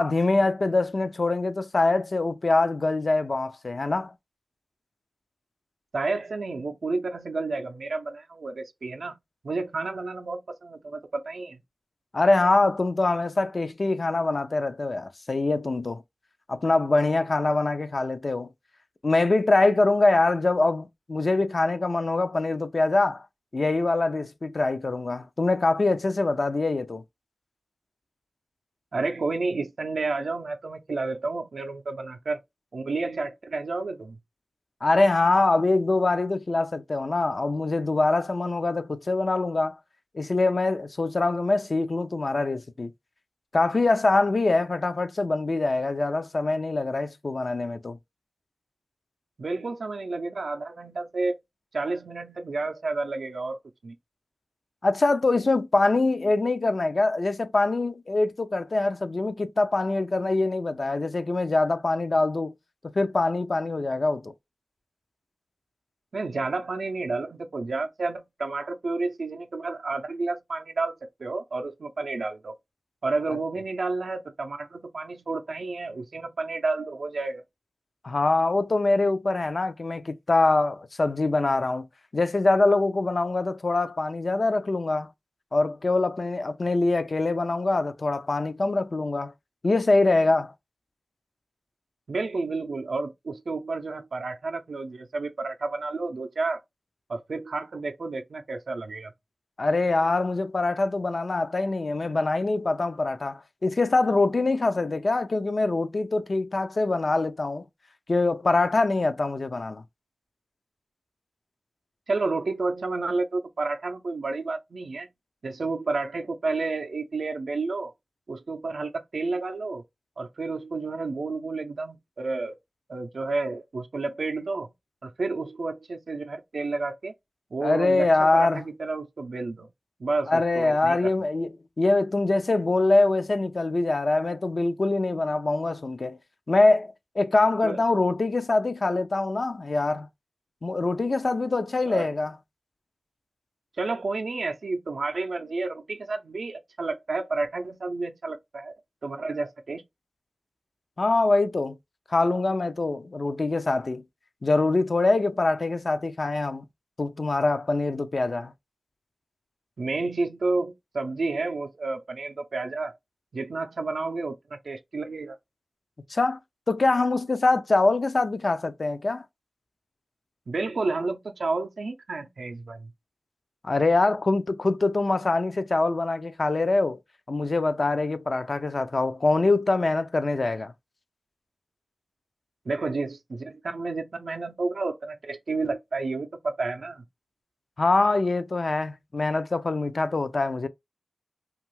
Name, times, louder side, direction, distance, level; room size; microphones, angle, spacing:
voice 1, 0.0-4.1 12.1-16.0 16.5-18.5 19.0-23.2 23.5-27.0 34.8-39.8 40.1-42.9 43.5-48.0 54.8-62.5 63.0-64.3 78.0-81.9 82.1-85.1 85.5-89.3 89.6-90.5 99.6-107.6 108.1-109.8 127.6-128.6 130.3-131.5 131.8-136.2 136.5-140.1 140.6-142.3 151.0-151.7 152.1-154.0 154.4-156.6 157.0-158.5 166.1-166.4 166.7-169.2 173.6-177.0 177.3-180.7 187.8-190.7, left 2 dB, 60° left, 0.3 m, -24 dB
voice 2, 5.9-9.2 9.4-11.6 28.9-32.4 32.7-34.2 49.4-51.4 51.7-53.6 53.8-54.0 66.1-72.5 73.0-77.4 92.1-96.6 97.1-99.1 112.1-115.1 115.4-117.9 118.3-119.8 120.2-122.6 122.9-124.7 125.0-127.1 127.5-129.7 130.0-131.1 137.6-137.8 141.9-142.1 143.8-148.7 149.0-149.8 159.8-162.9 163.3-165.4 170.5-172.9 182.7-187.0, right 3 dB, 90° right, 0.4 m, -30 dB
2.6 x 2.3 x 3.0 m
cardioid pair, 45°, 0 cm